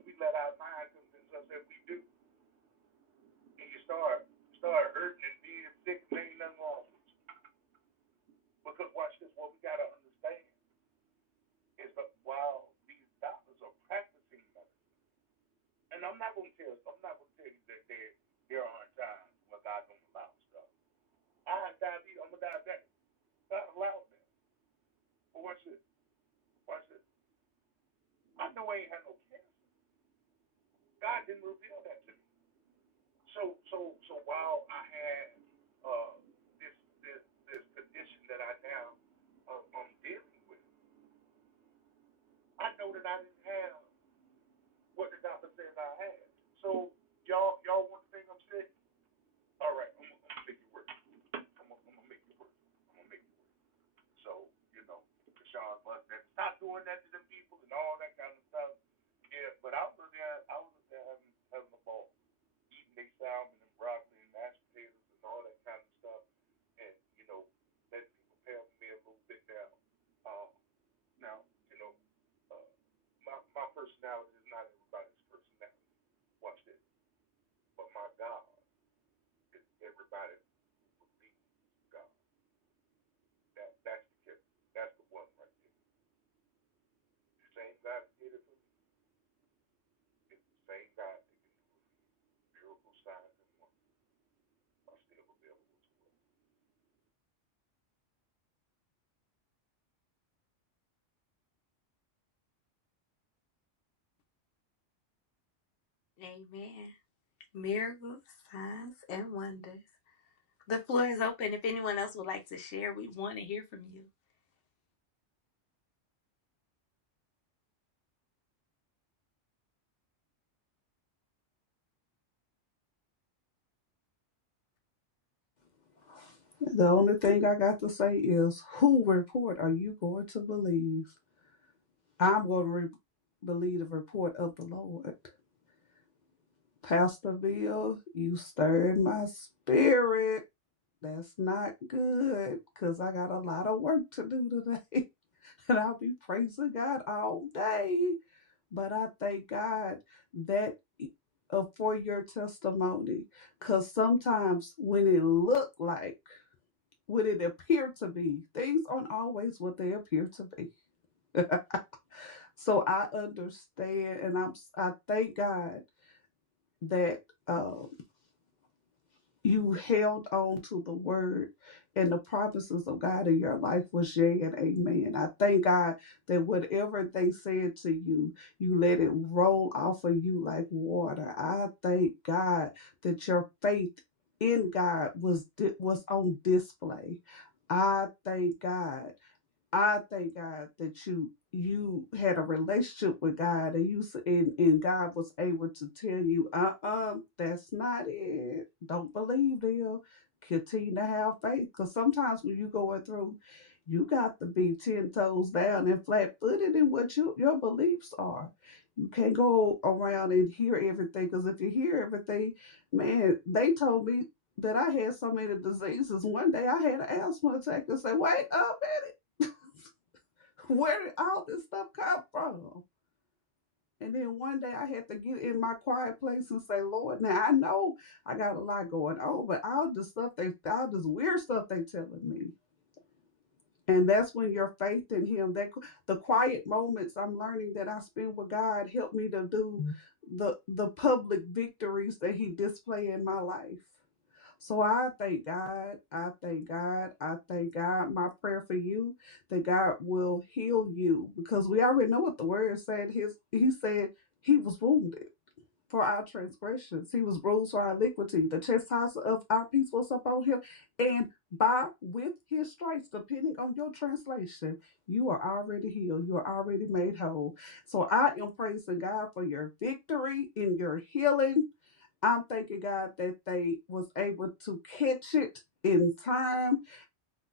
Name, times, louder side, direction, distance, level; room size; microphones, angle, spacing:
voice 1, 0.2-0.9 1.3-1.6 1.9-2.0 3.6-4.2 4.6-6.8 8.8-9.1 9.4-9.9 10.2-10.4 11.8-12.7 13.2-13.4 13.9-14.0 15.9-16.8 17.0-17.1 17.4-18.1 18.5-19.2 19.6-19.8 20.1-20.3 21.5-22.8 23.5-24.0 25.3-25.8 26.7-26.8 28.4-29.1 31.0-32.0 33.3-35.3 35.8-36.2 36.6-36.7 37.0-37.2 37.5-37.6 37.9-38.9 39.5-40.2 42.6-43.8 45.0-46.2 46.6-46.9 47.3-48.2 48.5-48.6 49.6-50.4 50.7-50.8 51.3-51.4 54.3-54.5 54.9-55.0 55.5-57.0 57.3-57.4 57.7-58.7 59.3-60.7 60.9-61.2 61.5-61.6 61.9-62.0 62.7-62.8 63.2-63.4 63.8-64.0 64.3-64.5 64.8-64.9 65.2-65.8 66.0-66.2 66.8-66.9 67.3-67.4 67.9-68.0 68.5-69.0 69.5-69.7 70.2-70.5 71.2-71.4 71.8-71.9 72.5-72.6 73.3-74.6 74.9-75.0 76.4-76.5 77.9-78.4 79.8-80.4 81.9-82.0 83.6-84.0 84.8-84.9 85.1-85.2 87.6-88.3 90.7-91.2 92.6-92.7 93.1-93.3, right 5 dB, 70° right, 0.9 m, -40 dB
voice 2, 106.2-106.9 107.5-108.2 108.5-109.8 110.7-114.1, left 5 dB, 75° left, 1.0 m, -35 dB
voice 3, 126.6-131.1 132.2-132.9 133.4-135.1 136.8-140.4 141.0-145.0 145.4-148.1 148.7-150.0 150.3-150.7 151.0-151.1 151.5-156.4 157.1-160.7 161.3-161.6 162.1-165.8 166.8-167.2 167.5-167.9 169.4-183.9 184.4-187.4 187.7-189.1 189.7-198.6 198.9-200.0 200.4-214.2 214.6-219.1 219.4-219.5 220.6-222.7 224.0-232.5 233.9-243.8 244.4-254.1 254.4-255.1 255.9-261.3 261.6-264.7 265.1-271.6 272.2-275.5 275.8-277.0, left 4 dB, 55° left, 0.5 m, -30 dB
3.7 x 2.1 x 2.4 m
omnidirectional pair, 1.2 m